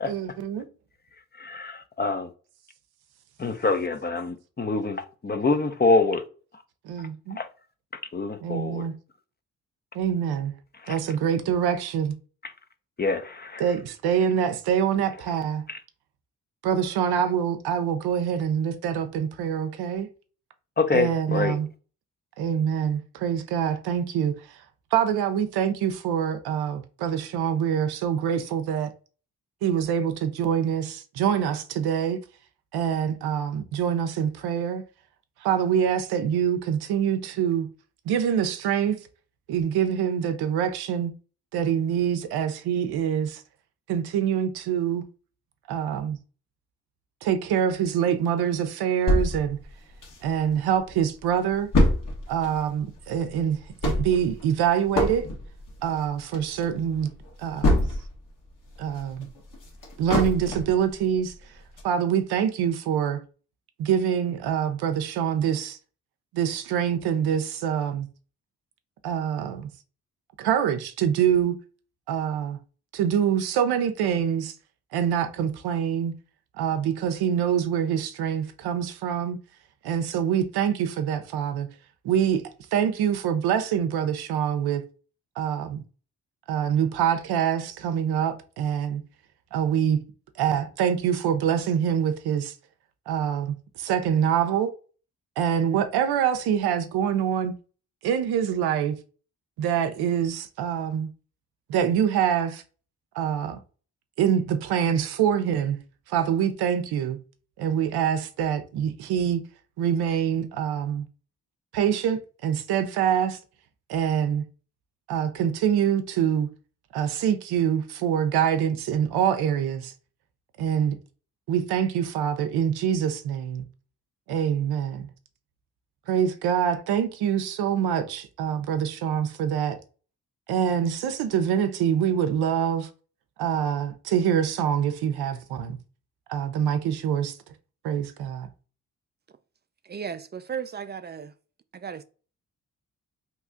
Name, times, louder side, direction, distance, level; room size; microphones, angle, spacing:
voice 1, 0.1-0.7 6.8-7.4 8.4-8.9 9.9-10.5 10.9-12.1 13.6-15.6 16.6-20.1 20.9-21.7 22.4-24.6 24.9-28.9 29.6-32.2 32.7-34.8 35.4-37.7 38.1-39.0 39.5-41.1 41.5-43.4 43.9-45.1 45.7-46.2 47.2-49.6 50.2-51.7 52.3-55.3 55.8-57.1 57.4-57.8 58.8-59.3 60.0-61.3 61.8-63.2 63.8-65.8 66.3-68.1 69.0-69.7 70.4-71.6 72.1-72.6 72.9-74.5 74.9-76.1 76.6-79.4 79.8-81.7 82.0-82.4 82.7-84.8 85.4-85.8 86.5-89.0 89.5-90.0 90.4-92.5 93.1-94.7 95.4-97.6 98.0-98.9 99.6-101.1 101.7-102.6 103.2-103.6 104.2-105.8 106.1-107.2 107.6-109.4 109.8-111.1 111.7-113.4 113.9-114.4 115.1-116.5 116.9-119.9 120.6-121.0 121.5-123.7 124.3-125.1 126.1-129.8 130.5-132.9 133.4-135.8 136.3-137.4 137.8-138.5, right 8 dB, 80° right, 0.5 m, -25 dB
voice 2, 1.3-2.3 3.4-6.2 7.3-7.5 8.1-8.8 10.8-11.0 12.4-12.5 13.0-13.7 15.7-15.8 20.8-21.5, left 3 dB, 25° left, 0.6 m, -26 dB
sound 1, 49.1-50.6 51.0-51.1 51.3-58.3 58.7-60.8 61.3-61.4 61.8-61.9, left 1 dB, 55° left, 1.3 m, -26 dB
voice 3, 139.8-141.3 141.7-142.0, right 7 dB, 30° right, 0.3 m, -35 dB
2.9 x 2.3 x 3.6 m
supercardioid pair, 50°, 38 cm